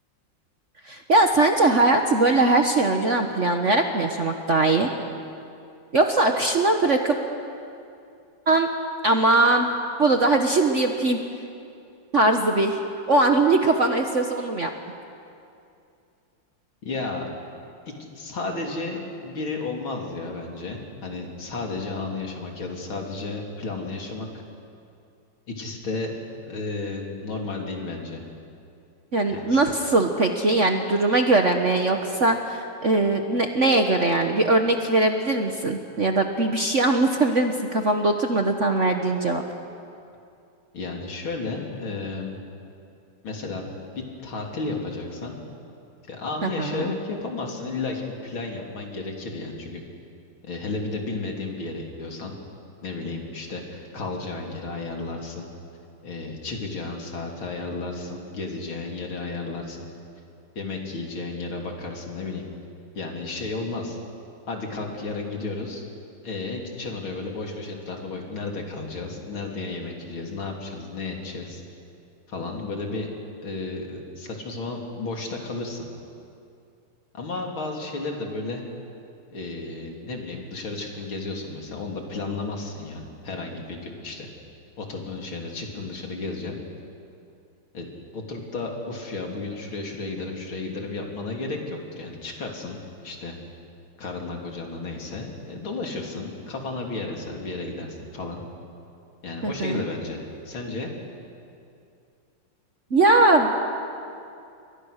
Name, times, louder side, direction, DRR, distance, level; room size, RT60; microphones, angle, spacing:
voice 1, 0.9-4.9 5.9-7.2 8.5-8.7 9.0-9.7 10.0-11.2 12.1-12.8 13.1-14.7 29.1-39.4 46.4-46.9 99.4-99.8 102.9-103.5, right 2 dB, 40° right, 4 dB, 1.3 m, -21 dB
voice 2, 16.8-17.3 17.9-24.3 25.6-28.2 29.3-29.6 40.7-42.4 43.2-43.7 44.2-45.4 46.1-49.8 50.5-52.4 52.8-55.5 56.0-59.9 60.6-62.4 63.0-64.0 64.5-65.8 66.2-71.6 72.3-73.1 73.4-75.9 77.1-78.6 79.3-84.3 84.8-86.6 87.7-87.9 88.1-93.4 94.0-98.4 99.2-100.9, left 3 dB, 65° left, 1 dB, 3.8 m, -33 dB
29.5 x 23.0 x 6.6 m, 2.5 s
omnidirectional pair, 2.4 m